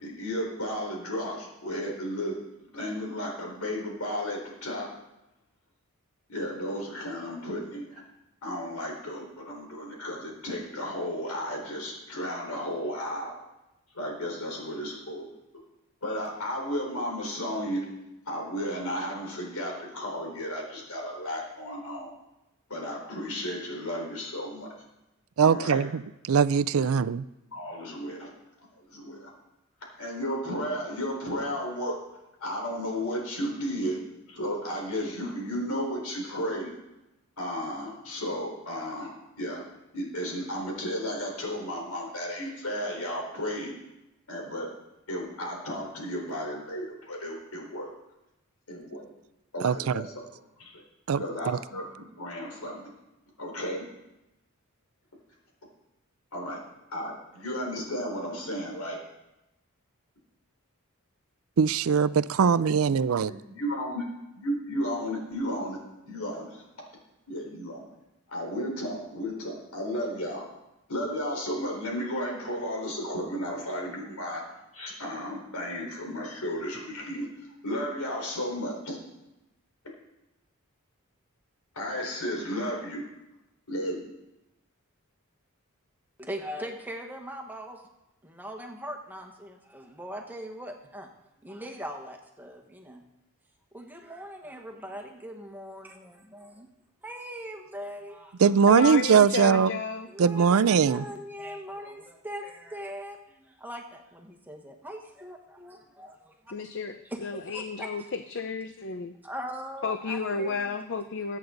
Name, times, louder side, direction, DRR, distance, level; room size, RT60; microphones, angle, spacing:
voice 1, 0.0-2.3 2.7-4.9 6.3-8.0 8.4-13.3 13.9-15.3 16.0-17.8 18.3-22.1 22.7-24.7 25.4-25.8 26.7-26.9 27.5-28.3 28.6-29.3 30.0-32.0 32.4-34.0 34.3-36.7 37.4-39.6 39.9-43.7 44.3-44.7 45.1-47.9 48.7-49.0 49.5-50.1 50.6-50.8 51.2-52.8 53.4-53.9 56.3-56.6 56.9-59.0 63.2-64.1 64.3-65.8 66.1-66.6 67.3-67.9 68.3-70.5 70.9-74.4 74.7-77.3 77.6-79.0 81.7-83.0 83.7-84.0, equal, 80° left, -1 dB, 4.4 m, -33 dB
voice 2, 25.4-26.0 26.3-27.2 49.6-50.0 51.1-51.6 61.6-63.3 98.4-99.7 100.2-101.0, right 6 dB, 70° right, 16 dB, 0.4 m, -21 dB
voice 3, 86.2-87.8 88.2-91.1 91.4-93.0 93.7-96.7 97.0-98.4 100.1-106.3 107.0-108.1 109.2-110.8, equal, 10° right, 2 dB, 1.3 m, -40 dB
voice 4, 98.7-100.1 106.5-107.0 107.2-108.0 108.3-109.1 109.8-111.4, left 4 dB, 55° left, 8 dB, 0.6 m, -32 dB
22.0 x 8.5 x 3.9 m, 0.94 s
head